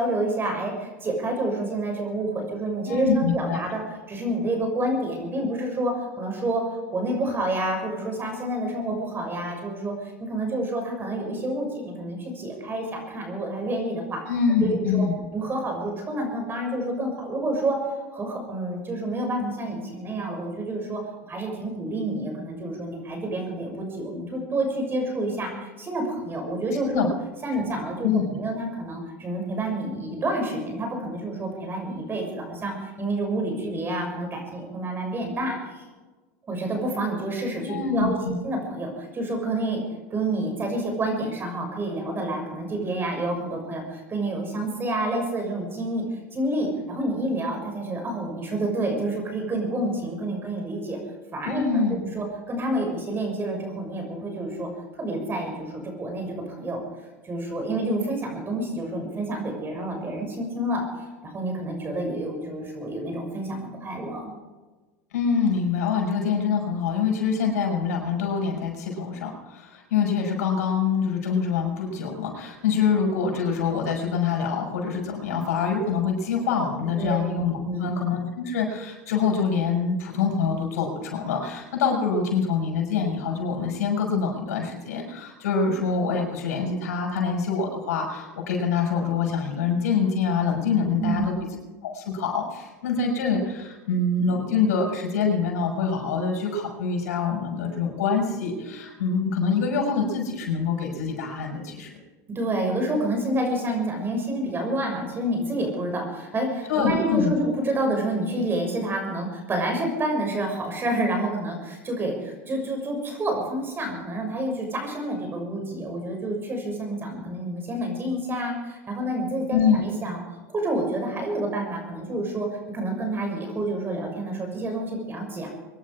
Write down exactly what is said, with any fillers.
交流一下，哎，解开就是说现在这个误会，就是说你其实想表达的只是你的一个观点，你并不是说可能说国内不好呀，或者说像现在的生活不好呀，就是说你可能就是说他可能有一些误解，你可能去解开一下看，如果他愿意的话，我觉得就是说嗯你们和好如初呢，那当然就是说更好。如果说和好，嗯，就是没有办法像以前那样了，我觉得就是说我还是挺鼓励你，可能就是说你来这边可能也不久，你多多去接触一下新的朋友。我觉得就是说是的，像你讲的，就是说朋嗯，友他可能只能陪伴你一段时间，他不可能就是说陪伴你一辈子的，好像因为这物理距离啊，可能感情也会慢慢变淡。我觉得不妨你就试试去交一些嗯，新的朋友，就说可以跟你在这些观点上哈可以聊得来，可能这边呀也有很多朋友跟你有相似呀、类似的这种经历经历，然后你一聊，大家觉得哦你说的对，就是可以跟你共情，跟你跟你理解，反而你可能就嗯，是说跟他们有一些链接了之后，你也不会就是说特别在意，就是说这国内这个朋友，就是说因为这个分享的东西，就是说你分享给别人了，别人倾听了，然后你可能觉得也有就是说有那种分享的快乐。嗯，明白。哇，你这个建议真的很好，因为其实现在我们两个人都有点在气头上，因为其实也是刚刚就是争执完不久嘛。那其实如果这个时候我再去跟他聊，或者是怎么样，反而有可能会激化我们的这样的一个矛盾，可能甚至之后就连普通朋友都做不成了。那倒不如听从您的建议哈，就我们先各自冷一段时间，就是说我也不去联系他，他联系我的话，我可以跟他说，我说我想一个人静一静啊，冷静冷静，大家都彼此思考。那在这嗯，冷静的时间里面呢，我会好好的去考虑一下我们的这种关系。嗯，可能一个月后的自己是能够给自己答案的，其实。对，有的时候可能现在就像你讲的，因为心里比较乱嘛，其实你自己也不知道。哎，对，万一就说这个嗯，不知道的时候，你去联系他，可能本来是办的是好事儿，然后可能就给就就就错了方向，可能让他又去加深了这个误解。我觉得就确实像你讲的，可能你们先冷静一下，然后呢你自己再想一嗯，想，或者我觉得还有一个办法，可能就是说你可能跟他以后就是说聊天的时候，这些东西不要讲。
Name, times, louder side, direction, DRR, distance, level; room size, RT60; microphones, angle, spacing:
voice 1, 0.0-3.8 4.1-6.6 6.9-14.2 14.6-15.0 15.3-17.8 18.1-27.1 27.4-28.1 28.4-35.8 36.5-39.8 40.1-46.0 46.3-51.0 51.3-51.8 52.1-54.7 55.0-56.8 57.2-60.8 61.2-64.3 77.0-77.2 77.6-77.9 90.9-91.3 102.3-120.2 120.5-125.5, right 1 dB, 25° right, 2 dB, 6.3 m, -28 dB
voice 2, 2.9-3.6 14.3-15.1 26.8-27.1 27.8-28.4 37.6-38.4 51.4-52.0 65.1-91.3 91.8-102.0 106.7-107.3 119.5-119.9, left 5 dB, 85° left, 0 dB, 6.3 m, -25 dB
24.0 x 11.0 x 4.9 m, 1.2 s
supercardioid pair, 105°, 8 cm